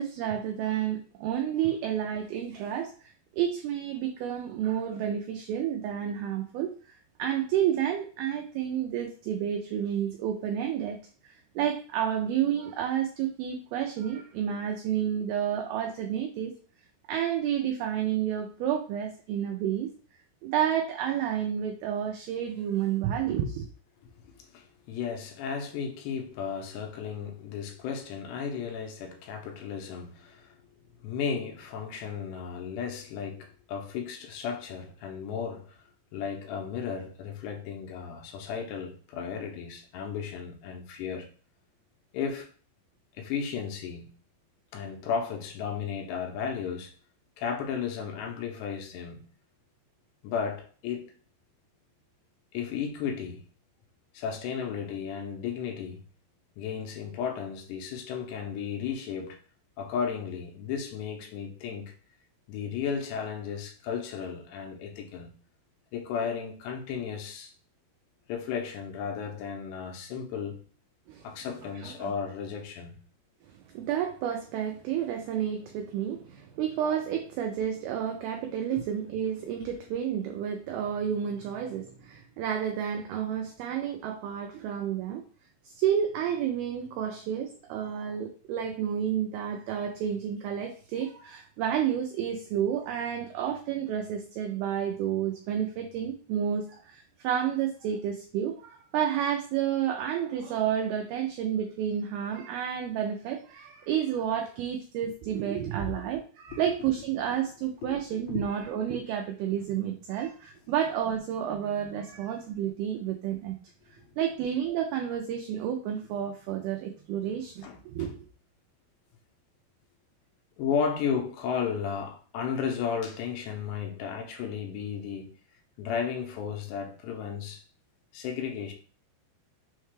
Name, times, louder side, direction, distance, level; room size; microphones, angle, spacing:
voice 1, 0.0-6.9 7.2-16.5 17.1-19.9 20.4-23.6 71.1-71.3 71.8-72.1 73.7-85.2 85.7-113.6 113.9-118.1, right 9 dB, 85° right, 2.2 m, -30 dB
voice 2, 24.0-30.6 31.0-35.8 36.1-41.3 42.1-42.5 43.2-44.1 44.7-46.9 47.4-49.2 50.2-51.1 52.5-53.4 54.1-56.0 56.6-59.4 59.8-61.9 62.5-65.3 65.9-67.5 68.3-70.6 71.2-73.0 78.7-78.8 106.0-106.1 106.5-106.6 107.8-108.5 117.6-118.1 120.6-125.3 125.8-127.6 128.1-128.7, left 7 dB, 90° left, 2.8 m, -34 dB
6.4 x 2.2 x 3.2 m
omnidirectional pair, 4.8 m